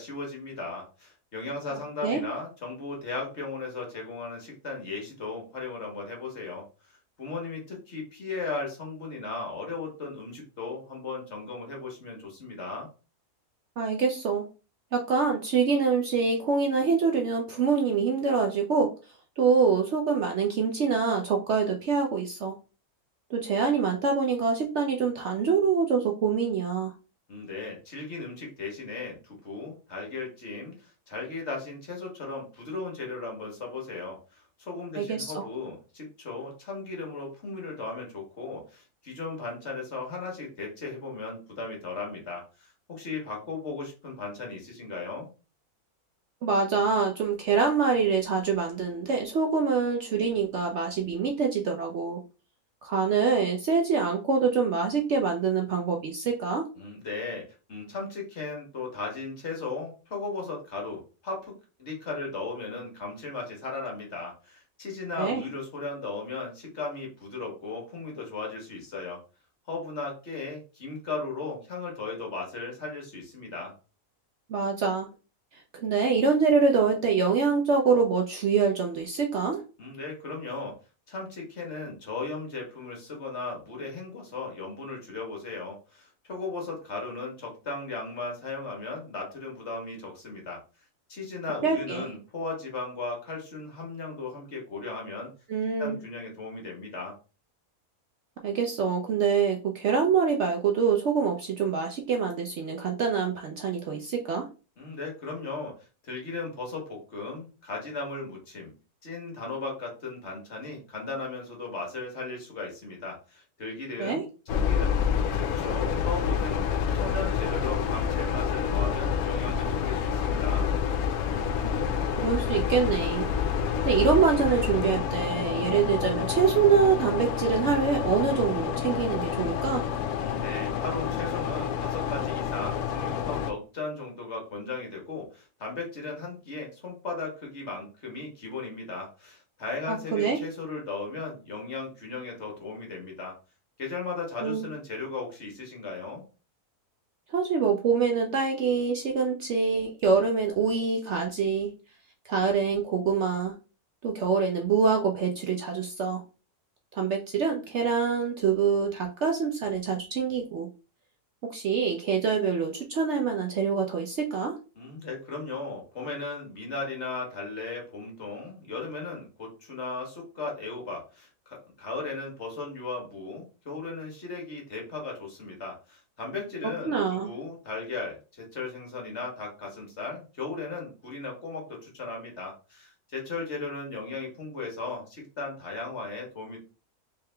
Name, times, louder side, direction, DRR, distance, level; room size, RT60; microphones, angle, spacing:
voice 1, 0.0-6.6 7.2-12.9 27.3-34.2 34.6-45.3 56.8-69.2 69.7-73.7 79.8-80.7 81.1-90.6 91.1-95.3 95.8-97.1 104.8-105.7 106.0-108.7 109.0-115.0 115.3-116.6 116.9-120.7 130.2-143.3 143.8-146.2 164.8-186.6, left 3 dB, 50° left, 0 dB, 1.5 m, -36 dB
voice 2, 13.8-14.4 14.9-18.9 19.4-22.6 23.3-26.9 35.0-35.5 46.4-52.2 52.8-56.6 65.2-65.4 74.5-75.1 75.5-79.6 91.6-92.1 95.5-96.0 98.4-104.5 114.0-114.2 121.6-121.8 122.2-123.3 123.8-129.8 139.9-140.4 144.4-144.7 147.3-151.7 152.2-153.5 154.0-156.2 156.9-160.7 161.4-164.6 176.8-177.3, right 5 dB, 65° right, 3 dB, 0.7 m, -25 dB
sound 1, 114.5-133.5, left 8 dB, 75° left, 1.0 m, -28 dB
3.5 x 3.3 x 3.3 m, 0.33 s
omnidirectional pair, 1.6 m